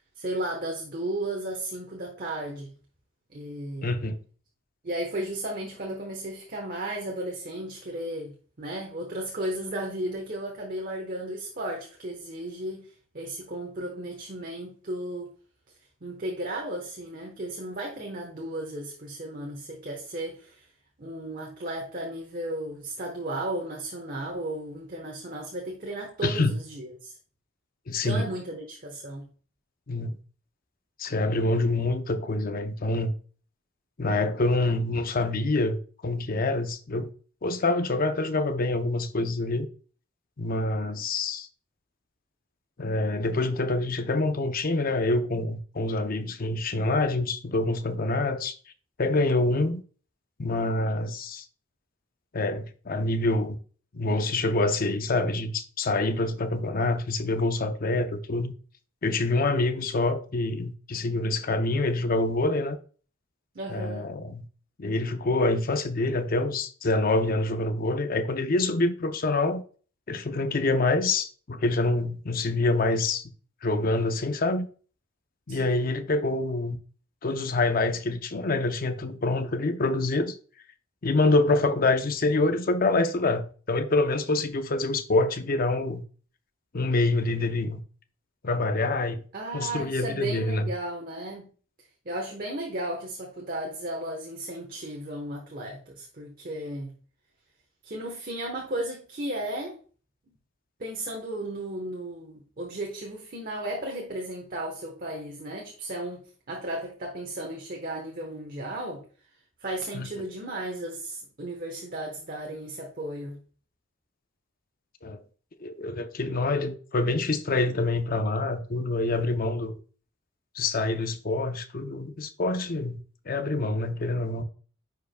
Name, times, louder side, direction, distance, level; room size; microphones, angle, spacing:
voice 1, 0.2-2.8 3.3-4.0 4.8-12.9 13.1-15.3 16.0-20.6 21.0-27.2 28.0-29.3 63.5-64.1 75.5-76.0 89.3-91.5 92.0-96.9 97.8-99.8 100.8-109.0 109.6-113.4, right 1 dB, 45° right, 1.0 m, -34 dB
voice 2, 3.8-4.2 26.2-26.6 27.9-28.3 29.9-30.2 31.0-33.1 34.0-37.1 37.4-39.7 40.4-41.5 42.8-48.6 49.0-49.8 50.4-51.4 52.3-53.6 53.9-58.5 59.0-62.8 63.7-64.5 64.8-69.6 70.1-73.2 73.6-74.7 75.5-76.8 77.2-80.3 81.0-86.0 86.7-87.8 88.4-89.2 89.5-90.7 109.9-110.1 115.0-115.2 115.6-119.7 120.5-124.4, left 2 dB, 45° left, 0.6 m, -26 dB
10.0 x 4.7 x 2.2 m
head